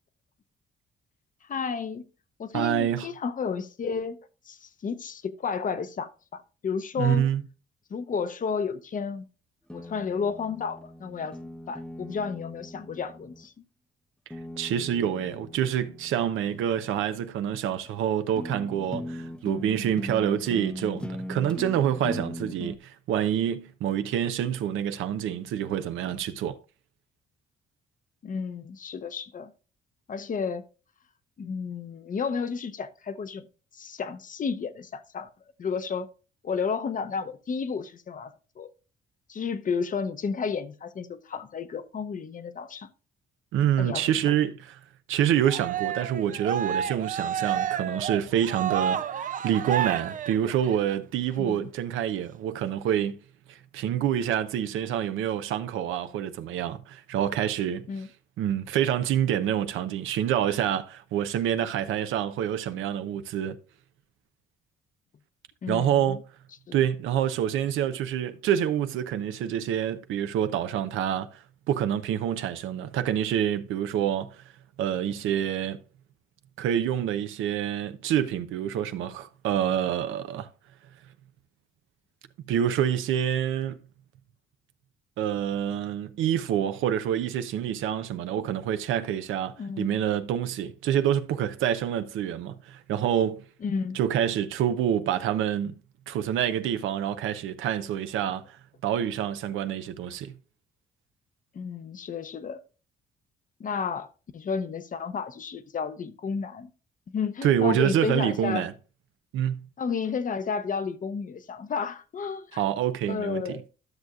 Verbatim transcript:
嗨，我最近经嗨，常会有一些奇奇怪怪的想法，比如说，嗯，如果说有一天我突然流落荒岛了，那我要怎么办？我不知道你有没有想过这样的问题。其实有诶，就是像每个小孩子可能小时候都看过《鲁滨逊漂流记》这种的，可能真的会幻想自己万一某一天身处那个场景，自己会怎么样去做。嗯，是的，是的，而且，嗯，你有没有就是展开过这种详细一点的想象呢？如果说我流落荒岛，那我第一步首先我要怎么做？就是比如说你睁开眼，你发现就躺在一个荒无人烟的岛上，那你嗯，要怎么办？其实其实有想过，但是我觉得我的这种想象可能是非常的理工男。比如说，我第一步嗯睁开眼，我可能会评估一下自己身上有没有伤口啊，或者怎么样，然后开始，嗯。嗯，非常经典的那种场景，寻找一下我身边的海滩上会有什么样的物资。然后，嗯，是，对，然后首先就就是这些物资肯定是这些，比如说岛上它不可能凭空产生的，它肯定是比如说，呃，一些可以用的一些制品，比如说什么，呃，比如说一些。呃，衣服或者说一些行李箱什么的，我可能会 check 一下里面嗯的东西，这些都是不可再生的资源嘛。然后就嗯开始初步把它们储存在一个地方，然后开始探索一下岛屿上相关的一些东西。嗯，是的，是的。那你说你的想法就是比较理工男，嗯，对，我觉得那我给你分这很理享一下，工男。嗯，那我给你分享一下比较理工女的想法。好，OK，没问呃，题。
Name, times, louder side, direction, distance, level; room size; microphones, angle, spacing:
voice 1, 1.4-2.1 2.4-4.2 4.4-7.3 7.9-9.3 9.7-11.4 11.7-13.5 28.2-29.5 30.1-30.6 31.4-33.5 33.7-35.3 35.6-36.1 36.4-38.7 39.3-42.9 43.8-44.1 51.4-51.7 57.9-58.1 65.6-66.2 66.7-66.8 89.6-89.9 93.6-94.0 101.5-102.6 103.6-104.1 104.3-106.7 107.1-108.7 109.8-112.6 113.1-113.6, left 5 dB, 40° left, 0.7 m, -32 dB
voice 2, 2.5-3.1 7.0-7.4 14.6-26.6 43.5-44.8 45.1-53.2 53.5-57.9 58.4-63.6 65.7-66.2 66.7-71.4 71.7-74.4 74.8-75.8 76.6-80.5 82.5-83.8 85.2-93.4 93.9-95.7 96.1-100.3 107.4-108.7 109.3-109.7 112.6-113.6, right 10 dB, 85° right, 0.7 m, -27 dB
sound 1, 9.7-13.5 14.3-17.0 17.8-17.9 18.4-22.8, equal, 5° left, 0.6 m, -39 dB
Cheering, 45.5-50.9, right 9 dB, 40° right, 0.4 m, -30 dB
13.0 x 6.3 x 2.4 m
cardioid pair, 90°, 20 cm